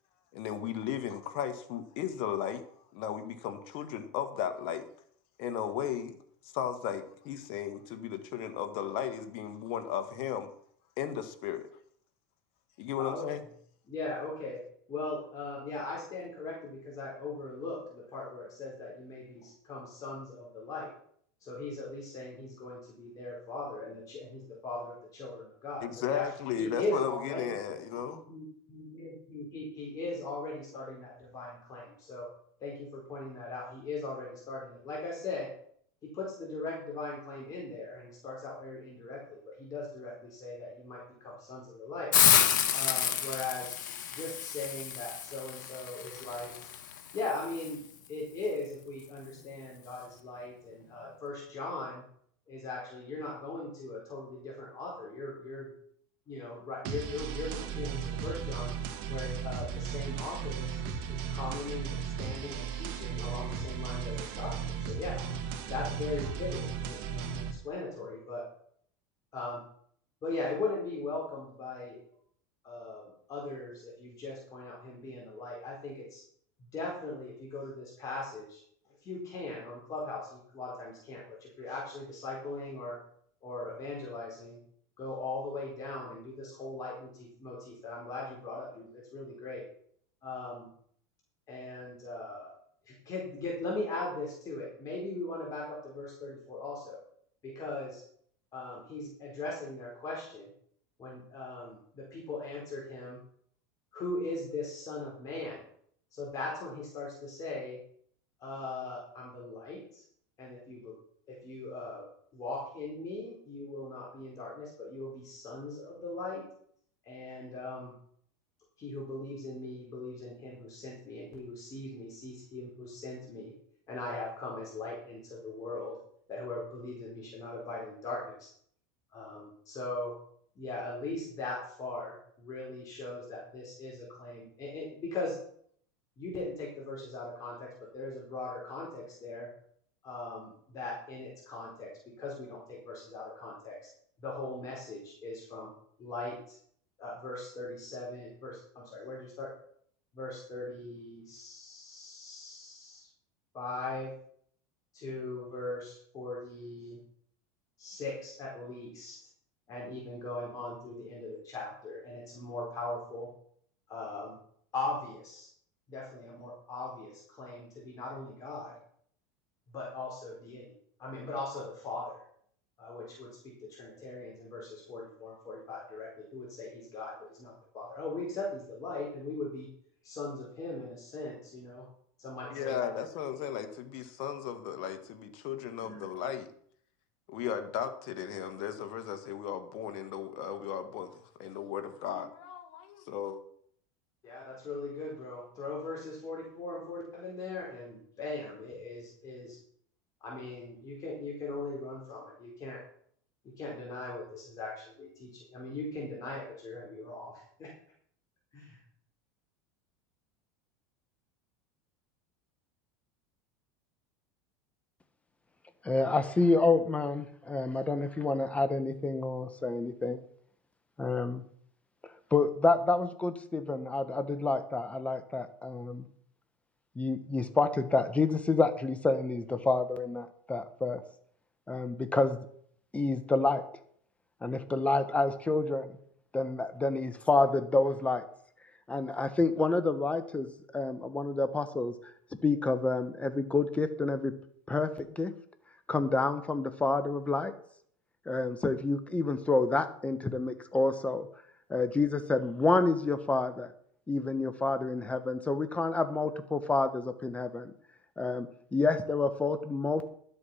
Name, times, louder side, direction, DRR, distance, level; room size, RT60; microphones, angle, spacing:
voice 1, 0.3-2.6 2.9-4.8 5.4-6.2 6.5-10.5 11.0-11.7 12.8-13.4 25.8-28.2 182.5-186.5 187.3-193.4, left 9 dB, 60° left, 9 dB, 1.7 m, -35 dB
voice 2, 13.9-14.6 14.9-20.9 21.4-26.3 26.6-27.5 28.0-32.3 32.6-35.5 36.0-42.1 42.7-43.7 44.1-46.5 47.1-47.8 48.1-52.0 52.5-55.7 56.3-58.7 59.1-65.2 65.7-68.5 69.3-69.6 70.2-72.0 72.6-76.2 76.6-78.6 79.0-83.0 83.4-84.6 85.0-89.6 90.2-90.7 91.5-92.5 92.9-97.0 97.4-98.0 98.5-100.5 101.0-103.2 103.9-105.6 106.1-107.8 108.4-110.0 110.4-110.9 111.3-112.0 112.3-116.4 117.0-117.9 118.8-123.5 123.9-126.0 126.3-128.5 129.1-130.1 130.5-135.4 136.2-139.5 140.0-143.9 144.2-145.7 146.0-146.6 147.0-149.5 150.1-153.1 153.5-154.1 154.9-157.0 157.8-159.2 159.7-163.3 163.9-164.4 164.7-165.5 165.9-168.7 169.7-170.7 171.0-172.2 172.8-179.7 180.0-181.8 182.2-182.9 185.8-186.0 194.2-199.6 200.2-202.8 203.4-207.7 208.5-208.8, left 3 dB, 35° left, -3 dB, 4.5 m, -39 dB
Hiss, 42.1-47.7, left 10 dB, 85° left, 1.3 m, -29 dB
sound 1, 56.8-67.5, right 7 dB, 60° right, 1.9 m, -36 dB
voice 3, 215.8-220.2 221.0-221.4 222.3-226.1 226.9-231.0 231.7-232.5 232.9-233.6 234.4-235.9 236.3-238.2 238.9-240.5 240.7-241.9 242.4-244.3 244.7-245.3 245.9-247.5 248.3-251.3 251.7-253.7 254.1-257.7 258.2-260.0, left 3 dB, 15° left, 11 dB, 1.3 m, -28 dB
12.0 x 8.0 x 5.8 m, 0.63 s
supercardioid pair, 110°, 10 cm